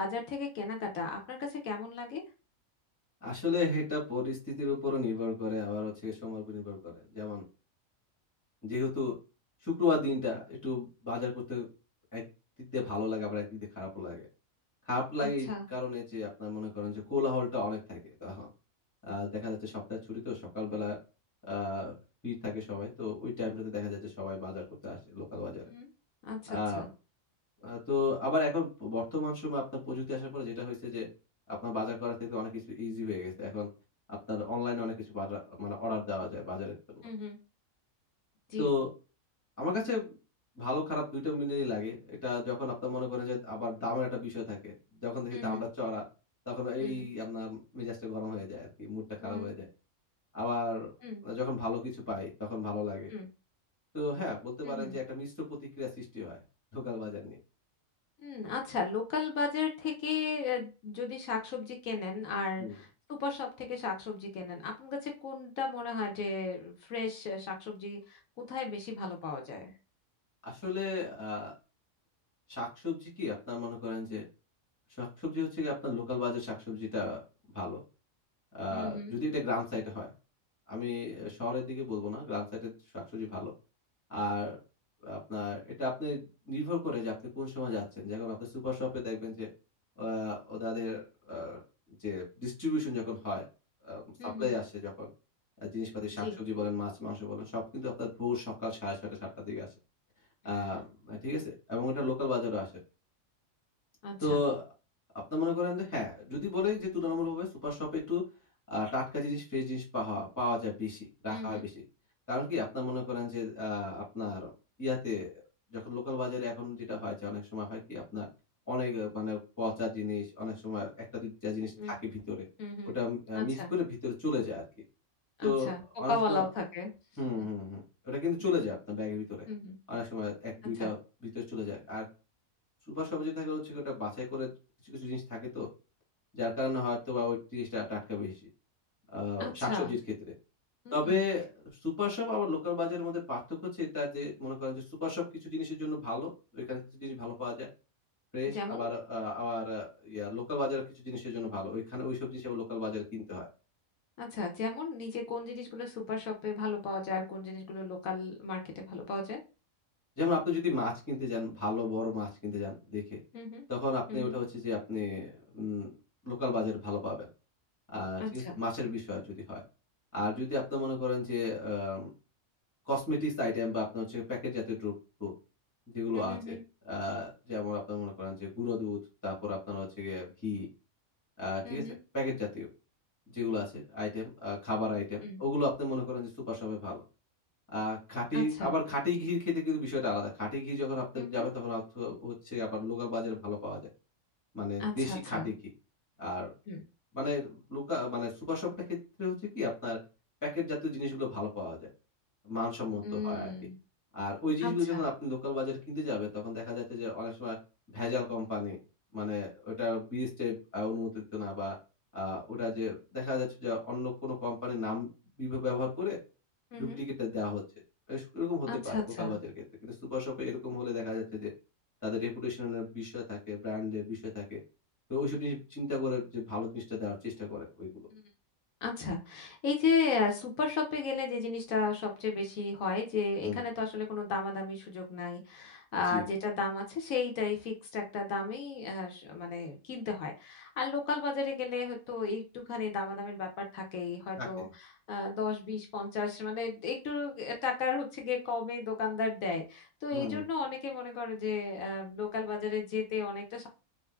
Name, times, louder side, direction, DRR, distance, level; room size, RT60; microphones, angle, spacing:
voice 1, 0.0-2.2 15.2-15.7 25.7-25.9 26.2-26.9 37.0-37.4 38.5-38.7 45.3-45.6 46.8-47.1 49.2-49.5 51.0-51.2 53.1-53.3 54.6-55.0 58.2-69.7 78.7-79.1 94.2-94.5 96.2-96.4 100.4-100.7 104.0-104.4 111.3-111.6 121.8-122.0 122.6-122.9 123.3-123.7 125.4-125.8 126.1-126.9 129.5-129.8 130.7-130.9 139.4-139.9 140.9-141.2 148.5-148.9 154.2-159.4 163.3-163.7 164.1-164.4 168.2-168.6 176.1-176.6 181.6-182.0 185.2-185.4 188.3-188.7 191.2-191.5 194.8-195.5 196.7-196.8 203.0-203.8 204.6-205.0 216.7-217.0 218.7-219.4 228.1-228.2 228.8-253.7, left 4 dB, 80° left, 3 dB, 1.0 m, -35 dB
voice 2, 3.2-7.4 8.6-9.1 9.6-11.7 12.1-12.2 12.6-14.3 14.9-18.5 19.1-21.0 21.5-22.0 22.2-25.6 26.5-26.9 27.6-31.1 31.5-33.7 34.3-36.7 38.6-38.9 39.6-40.2 40.6-44.7 45.0-46.0 46.5-49.7 50.3-50.9 51.2-53.1 53.9-55.3 55.8-56.4 56.7-57.4 62.6-62.7 70.4-71.5 72.5-74.2 75.0-77.2 77.5-77.8 78.5-80.1 80.7-83.5 84.1-84.6 85.0-89.5 90.0-91.6 92.0-93.4 93.8-95.1 95.6-99.7 100.4-102.7 104.2-104.6 105.3-108.2 108.7-111.8 112.3-114.5 114.8-115.3 115.7-118.3 118.7-122.4 122.9-124.7 125.4-125.7 126.0-126.4 127.2-129.5 129.9-132.1 132.9-134.5 134.8-135.7 136.3-138.3 139.1-140.0 140.9-143.4 143.7-147.7 148.3-153.5 160.2-163.2 163.7-165.9 166.2-167.3 167.9-169.6 170.1-172.1 172.9-175.4 175.9-176.6 176.8-180.7 181.4-182.7 183.3-187.0 187.7-193.8 194.5-195.5 196.2-196.5 197.1-198.8 199.2-200.0 200.4-201.9 202.4-203.5 204.1-207.6 207.9-208.8 209.1-211.7 212.1-215.1 215.4-216.2 216.8-217.6 218.1-219.5 219.8-221.5 222.0-224.6 225.1-228.1 233.4-233.6 236.1-236.2 244.4-244.7 250.1-250.4, left 4 dB, 15° left, -3 dB, 1.0 m, -34 dB
3.6 x 2.5 x 2.2 m, 0.32 s
omnidirectional pair, 1.4 m